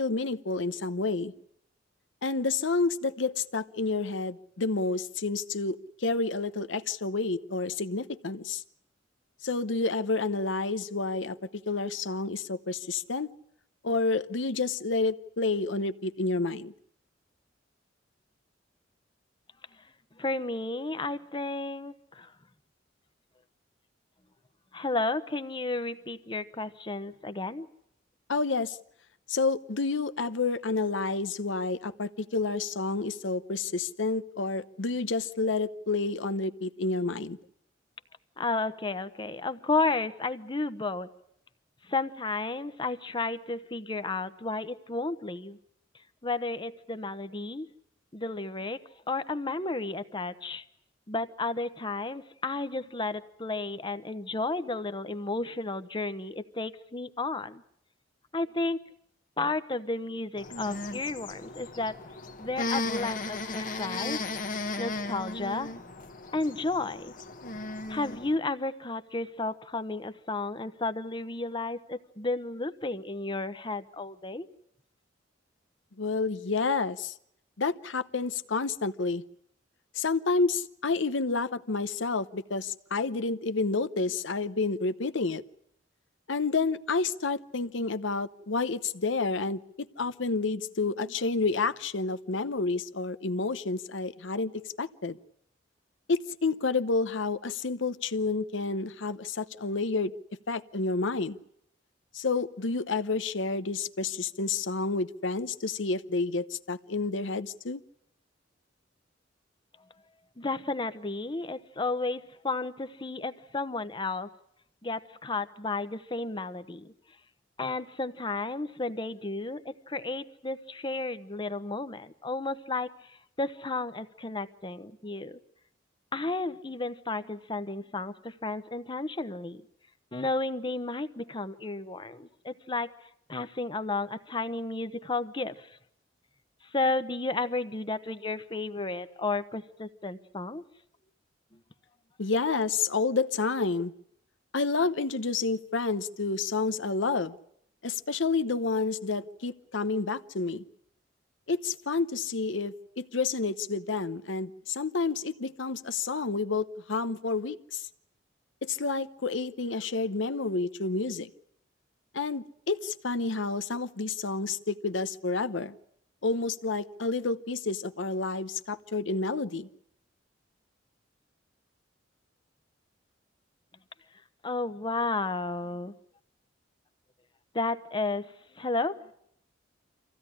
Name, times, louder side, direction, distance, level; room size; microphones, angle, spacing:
voice 1, 0.0-1.3 2.2-8.6 9.4-11.4 11.7-13.3 13.8-16.7 28.3-28.8 29.3-37.4 76.0-77.1 77.6-79.2 79.9-85.4 86.3-89.6 90.0-95.2 96.1-100.1 100.5-101.4 102.1-107.8 142.2-143.9 144.5-147.4 147.8-150.6 151.5-157.9 158.6-161.3 162.1-165.7 166.2-169.7, left 3 dB, 80° left, 0.9 m, -29 dB
voice 2, 20.1-22.3 24.7-27.7 38.4-41.1 41.8-45.6 46.2-47.7 48.1-48.8 49.1-50.6 51.1-57.6 58.3-58.8 59.4-61.9 62.4-64.2 64.8-65.7 66.3-67.1 67.9-74.5 110.4-114.3 114.8-116.9 117.6-125.4 126.1-129.6 130.1-132.9 133.3-135.8 136.7-140.6 174.4-175.9 177.5-179.1, left 3 dB, 25° left, 1.0 m, -32 dB
sound 1, 60.4-68.4, left 2 dB, 45° left, 1.2 m, -36 dB
25.5 x 16.0 x 10.0 m
head